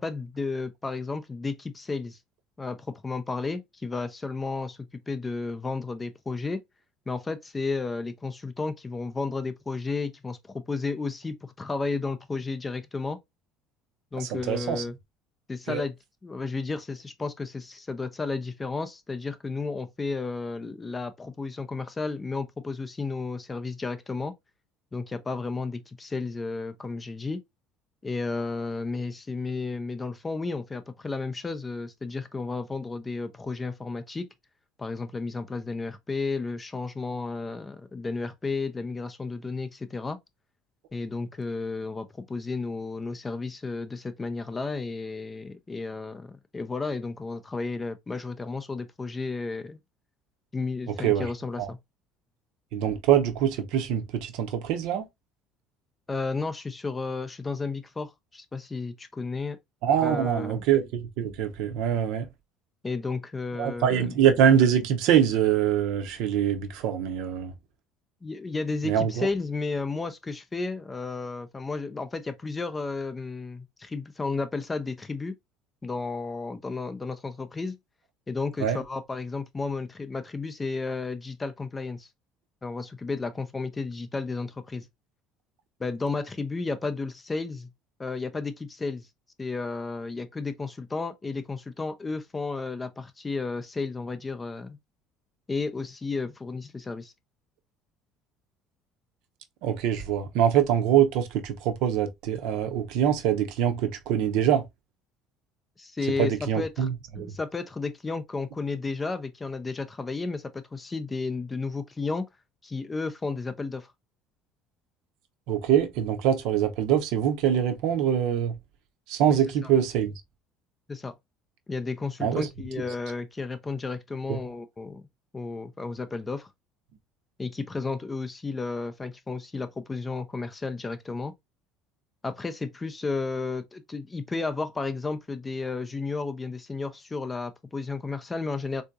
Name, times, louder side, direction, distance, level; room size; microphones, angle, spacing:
voice 1, 0.0-2.2 2.6-4.8 5.1-6.6 7.1-10.4 10.7-13.2 14.1-14.9 15.5-15.9 16.2-24.3 24.9-27.4 28.0-34.3 34.8-40.2 40.9-49.8 50.5-51.8 56.1-59.6 60.0-60.6 62.8-64.2 68.2-75.3 75.8-77.8 78.3-82.1 82.6-84.9 85.8-87.7 88.0-89.1 89.4-94.8 95.5-97.1 105.8-106.9 107.2-112.3 112.6-113.9 119.2-119.4 120.9-121.1 121.7-125.0 125.3-126.5 127.4-131.3 132.2-138.8, left 3 dB, 15° left, 0.3 m, -33 dB
voice 2, 14.1-14.8 15.7-15.8 51.0-51.3 51.6-51.7 52.7-55.1 59.8-62.3 63.6-67.5 68.8-69.3 78.6-78.8 99.6-104.7 106.2-107.4 115.5-118.6 119.1-120.1 122.2-122.5 124.3-124.4, right 9 dB, 65° right, 0.6 m, -24 dB
3.6 x 2.7 x 2.2 m
cardioid pair, 170°, 0 cm